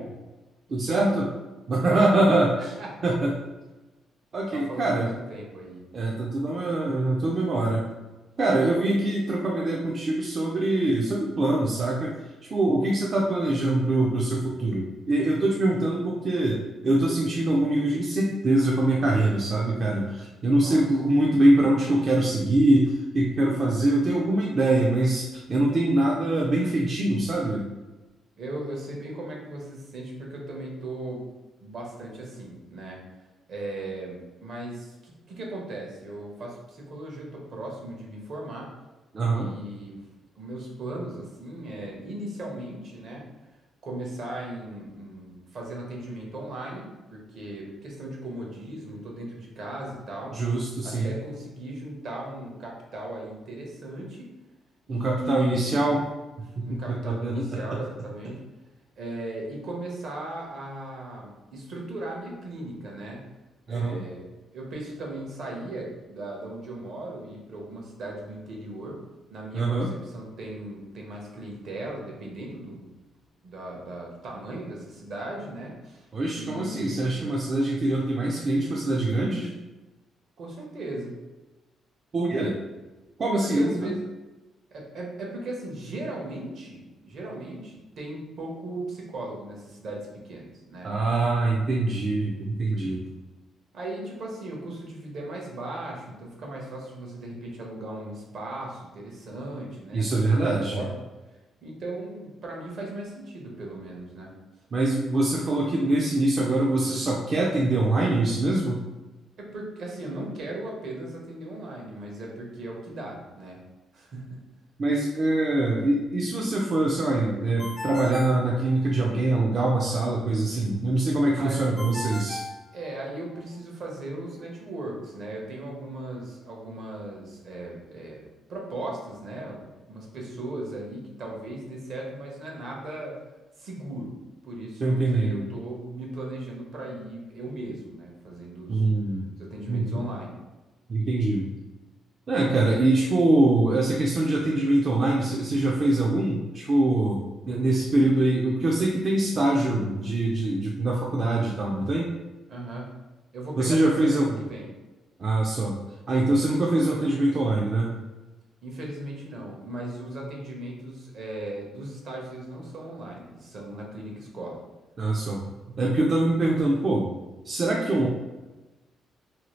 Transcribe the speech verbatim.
Tudo certo? Ok, cara. Tempo aí. É, tá tudo, uma- tudo memória. Cara, eu vim aqui trocar uma ideia contigo sobre, sobre planos, saca? Tipo, o que que você tá planejando pro, pro seu futuro? E eu tô te perguntando porque eu tô sentindo algum nível de incerteza com a minha carreira, sabe, cara? Eu não sei muito bem para onde que eu quero seguir, o que que eu quero fazer. Eu tenho alguma ideia, mas eu não tenho nada bem feitinho, sabe? Eu, eu sei bem como é que você se sente, porque eu também tô bastante assim, né? É, mas o que, que que acontece? Eu faço psicologia, eu tô próximo de me formar Aham. e os meus planos, assim, é inicialmente, né? Começar em, em fazendo atendimento online, porque questão de comodismo, tô dentro de casa e tal, Justo, até sim. conseguir juntar um capital aí interessante Um capital inicial. e um capital inicial, exatamente, é, e começar a estruturar a minha clínica, né? Aham. É, eu penso também em sair é, da, da onde eu moro e ir para alguma cidade do interior. Na minha Aham. concepção, tem, tem mais clientela, dependendo do, da, da- do tamanho dessa cidade, né? Oxe, como assim? Você acha que uma cidade interior tem mais cliente que uma cidade grande? Com certeza. Por quê? Como Porque assim? Eu às nunca. vezes. É, é, é porque assim, geralmente, geralmente tem pouco psicólogo nessas cidades pequenas, né? Ah, entendi, entendi. Aí, tipo assim, o custo de vida é mais baixo, então fica mais fácil de você, de repente, alugar um espaço interessante, né? Isso é Dependendo da verdade. forma. Então, pra mim faz mais sentido, pelo menos, né? Mas você falou que nesse início agora você só quer atender online, é isso mesmo? É porque, assim, eu não quero apenas atender online, mas é porque é o que dá, né? Mas é, e, e se você for, sei lá, é, trabalhar na, na clínica de alguém, alugar uma sala, coisa assim? Eu não sei como é que funciona para Aí, vocês. é, aí eu preciso fazer os networks, né? Eu tenho algumas, algumas é, é, propostas, né? Algumas pessoas ali que talvez dê certo, mas não é nada seguro. Por Tô isso que eu entendendo. tô me planejando para ir eu mesmo, né? Fazendo os, Hum, os atendimentos ent- online. entendi. É, cara, e tipo, essa questão de atendimento online, você você já fez algum? Tipo, nesse período aí, porque eu sei que tem estágio de, de, de- na faculdade e tal, não tem? Aham. Eu vou Você pegar já fez semestre que algum? vem. Ah, só. Ah, então você nunca fez um atendimento online, né? Infelizmente não, mas os atendimentos é, dos estágios eles não são online, eles são na clínica escola. Ah, só. É porque eu tava me perguntando, pô, será que eu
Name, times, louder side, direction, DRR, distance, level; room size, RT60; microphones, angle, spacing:
voice 1, 0.7-1.3 1.7-2.7 3.0-3.3 4.3-5.1 5.9-7.8 8.4-12.1 12.5-27.7 39.1-39.5 50.3-51.1 54.9-56.0 56.6-57.6 63.7-64.0 69.5-69.9 76.1-79.5 82.1-82.6 83.2-83.9 90.8-93.0 99.9-100.8 104.7-108.8 114.8-122.4 134.8-135.4 138.7-139.3 139.7-140.0 140.9-141.5 142.3-152.1 153.6-154.4 155.2-155.8 156.1-157.9 165.0-165.4 165.8-167.1 167.4-168.1, right 2 dB, 45° right, -2 dB, 0.4 m, -24 dB
voice 2, 2.6-2.9 4.5-5.8 20.5-20.8 28.4-31.2 31.6-33.0 33.5-38.7 39.3-40.0 40.4-43.3 43.8-50.4 50.8-54.3 54.9-55.9 56.4-58.4 59.0-63.3 63.7-64.3 64.5-69.0 69.3-72.8 73.4-76.0 76.3-77.1 80.4-81.1 83.4-84.0 84.7-90.9 92.8-92.9 93.7-101.0 101.6-104.3 109.4-113.6 113.9-114.4 121.4-121.7 122.7-128.2 128.5-133.2 133.6-134.2 134.4-138.9 139.4-140.4 152.5-152.9 153.3-154.7 158.6-164.6, right 1 dB, 60° right, -1 dB, 0.8 m, -37 dB
Ringtone, 117.6-119.2 121.8-123.4, left 2 dB, 20° left, 0.4 m, -37 dB
2.7 x 2.3 x 3.1 m, 1.1 s
cardioid pair, 90°, 0 cm